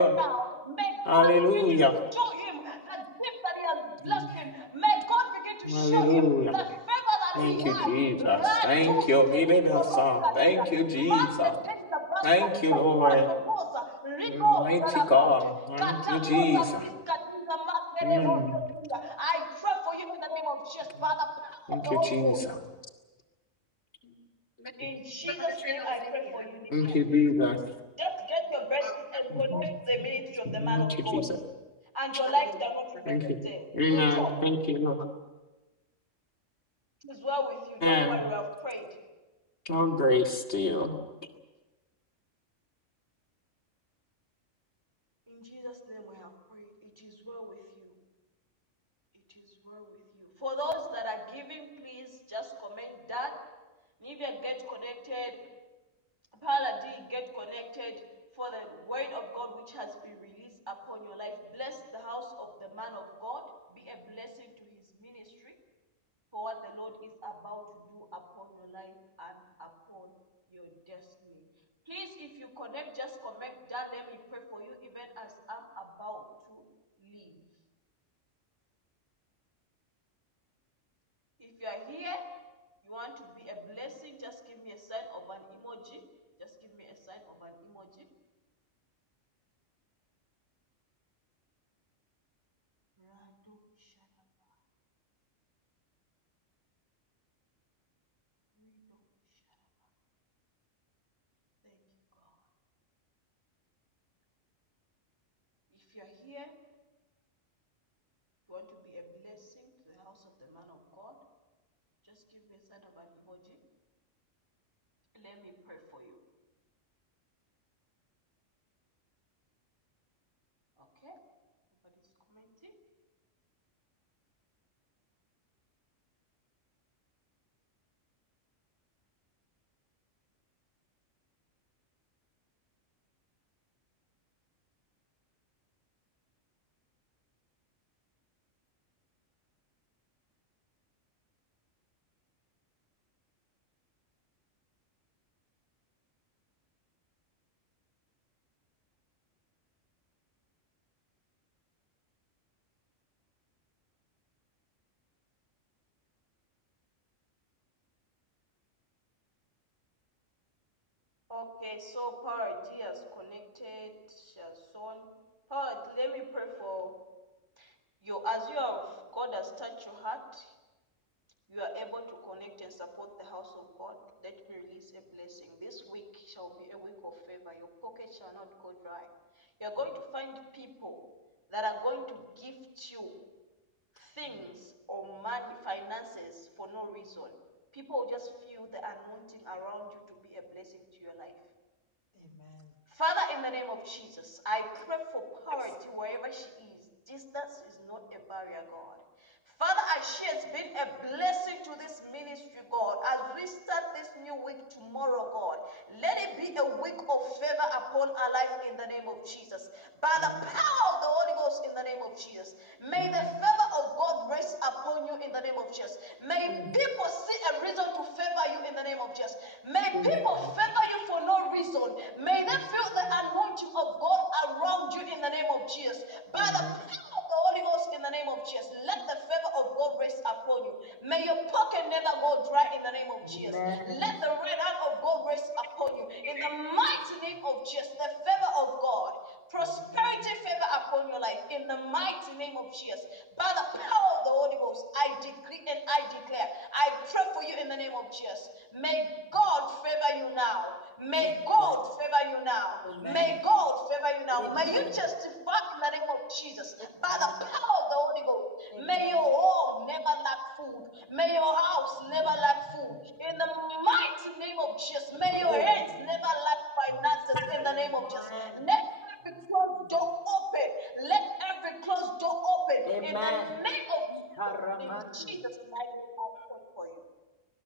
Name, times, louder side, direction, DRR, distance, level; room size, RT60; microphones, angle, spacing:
voice 1, 0.0-1.6 2.1-7.9 8.2-10.6 10.9-15.3 15.8-22.4 24.8-27.0 28.0-31.2 31.9-34.3 37.0-38.9 45.3-46.7 47.0-47.9 49.6-53.4 54.0-55.4 56.4-58.0 58.4-63.4 63.7-65.5 66.3-66.9 67.2-70.1 70.5-71.4 71.9-76.6 77.0-77.3 81.4-82.2 82.9-86.0 86.4-87.9 93.0-93.6 98.6-98.8 105.9-106.5 108.5-110.1 110.5-111.1 112.5-113.4 115.2-116.1 121.0-121.2 122.3-122.7 161.3-163.9 164.2-165.1 165.5-166.9 168.0-168.8 169.1-170.4 171.5-173.9 174.2-179.1 179.6-181.0 181.5-183.1 184.0-184.5 184.9-187.3 187.7-189.9 190.2-191.3 193.0-196.8 197.1-199.0 199.6-233.5 233.8-239.2 239.5-274.1 274.8-275.4 275.6-277.0, equal, 20° right, 4 dB, 3.5 m, -32 dB
voice 2, 1.1-2.0 4.1-4.3 5.6-6.5 7.3-11.5 12.2-13.3 14.3-14.8 15.1-16.8 18.0-18.6 21.7-22.5 24.0-24.1 24.6-24.9 25.2-25.3 25.6-26.1 26.7-27.6 28.8-29.0 29.3-29.7 30.0-30.1 30.5-31.4 33.1-33.4 33.7-35.0 37.8-38.2 39.7-41.0, left 2 dB, 55° left, 3 dB, 2.6 m, -26 dB
voice 3, 192.1-192.7 195.5-195.8 210.2-210.5 213.0-213.3 216.5-216.7 219.9-220.5 220.8-221.0 222.5-222.6 223.0-223.1 226.3-226.7 233.2-234.1 236.2-236.6 239.6-240.2 251.2-251.3 251.6-251.8 252.8-253.3 254.4-254.8 257.1-257.3 258.7-259.2 262.1-262.4 262.9-263.0 263.3-263.4 265.3-266.1 267.3-268.6 269.3-269.4 269.7-269.8 272.9-273.5 274.1-275.5 276.3-276.5, left 2 dB, 35° left, -1 dB, 2.4 m, -38 dB
25.5 x 20.5 x 7.7 m, 1.1 s
omnidirectional pair, 1.3 m